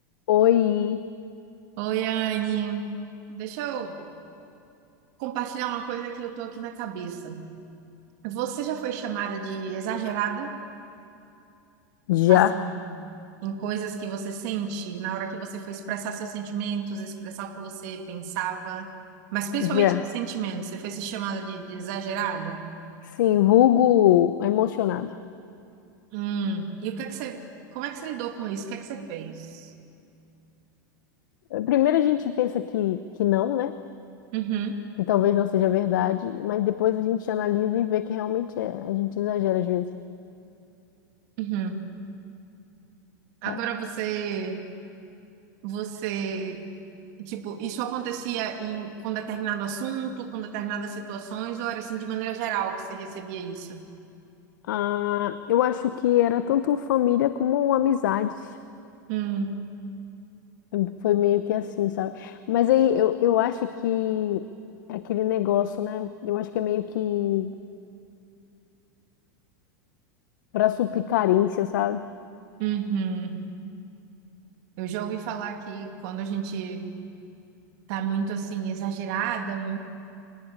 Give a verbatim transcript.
Oi, Oi, Anne. Deixa eu compartilhar uma coisa que eu tô aqui na cabeça. Você já foi chamada de exagerada, já, assim, em coisas que você sente na hora que você foi expressar seus sentimentos, expressar o que você pensava, mas principalmente nos já. sentimentos, você foi se chamada de, de exagerada? Sim, vulgo emocionada. Hum, e o que é que você, como é que você lidou com isso? O que é que você fez? Primeiro a gente pensa que, que não, né? Uhum. Que talvez não seja verdade, mas depois a gente analisa e vê que realmente é. A gente exagera às vezes. Uhum. Agora você, você, tipo, isso acontecia em, com determinado assunto, com determinadas situações, ou era assim de maneira geral que você recebia isso? Ah, eu acho que era tanto família como amizades. Hum. Foi meio que assim, sabe? Mas aí eu, eu acho que aquele negócio, né? Eu acho que é meio que pra suprir carência, sabe? Uhum. Eu já ouvi falar que quando a gente tá muito assim exagerada,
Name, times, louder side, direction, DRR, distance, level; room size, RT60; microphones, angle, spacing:
voice 1, 0.3-1.0 12.1-12.6 19.6-20.0 23.2-25.1 31.5-33.7 35.1-39.9 43.5-43.6 54.7-58.5 60.7-64.5 64.9-67.6 70.5-72.0, left 12 dB, 75° left, 12 dB, 0.9 m, -23 dB
voice 2, 1.8-2.9 3.3-4.0 5.2-7.5 8.2-10.5 12.3-12.9 13.4-18.9 19.3-22.6 26.1-27.4 27.7-29.7 34.3-34.8 41.4-41.9 43.4-44.7 45.6-46.7 47.2-53.9 59.1-59.7 72.6-73.5 74.8-77.0 77.9-79.8, right 8 dB, 60° right, 4 dB, 2.5 m, -31 dB
27.5 x 19.0 x 8.7 m, 2.7 s
hypercardioid pair, 115°, 10 cm